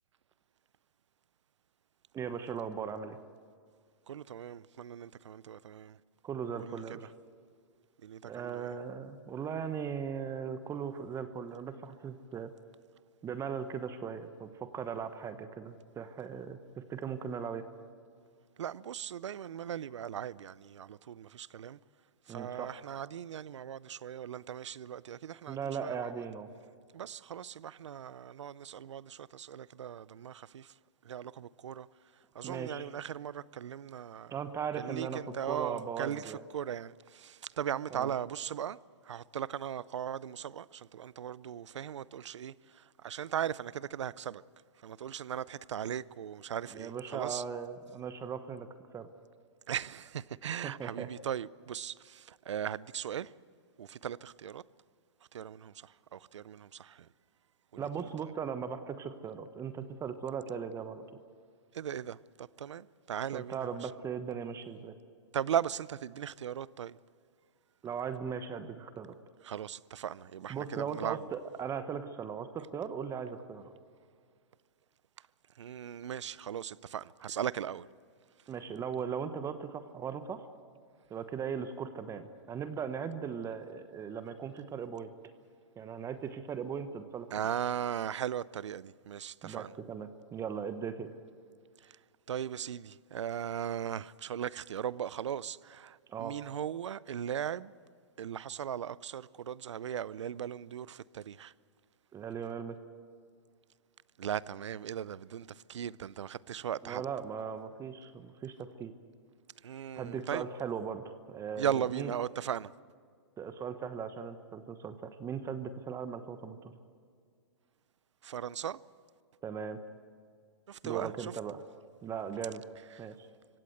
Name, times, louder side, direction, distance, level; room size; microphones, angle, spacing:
voice 1, 2.1-3.2 6.2-7.1 8.2-12.5 13.2-17.6 22.3-22.8 25.5-26.5 32.4-32.9 34.3-36.4 37.9-38.1 46.7-48.7 48.9-49.1 50.6-51.1 57.8-61.0 63.3-64.9 67.8-69.2 70.5-73.7 78.5-80.5 81.1-85.1 85.8-87.5 89.4-91.1 96.1-96.4 102.1-102.8 106.8-108.9 110.0-112.1 113.4-116.7 119.4-119.8 120.8-121.6 122.0-122.6 123.0-123.3, right 7 dB, 20° right, 1.1 m, -38 dB
voice 2, 4.1-6.0 6.6-7.1 8.0-8.7 18.6-21.8 22.3-26.1 26.9-30.7 31.0-31.9 32.3-34.3 34.8-38.8 39.0-44.4 44.8-47.4 49.7-53.3 53.8-54.6 55.3-57.1 57.7-58.1 61.7-63.9 65.3-67.0 69.4-71.2 75.6-77.9 87.3-89.7 91.8-91.9 92.3-97.7 98.2-101.5 104.2-107.0 109.6-110.4 111.6-112.7 118.2-118.8 120.7-121.3 123.0-123.1, right 9 dB, 80° right, 0.6 m, -38 dB
25.0 x 16.5 x 7.9 m
hypercardioid pair, 125°, 15 cm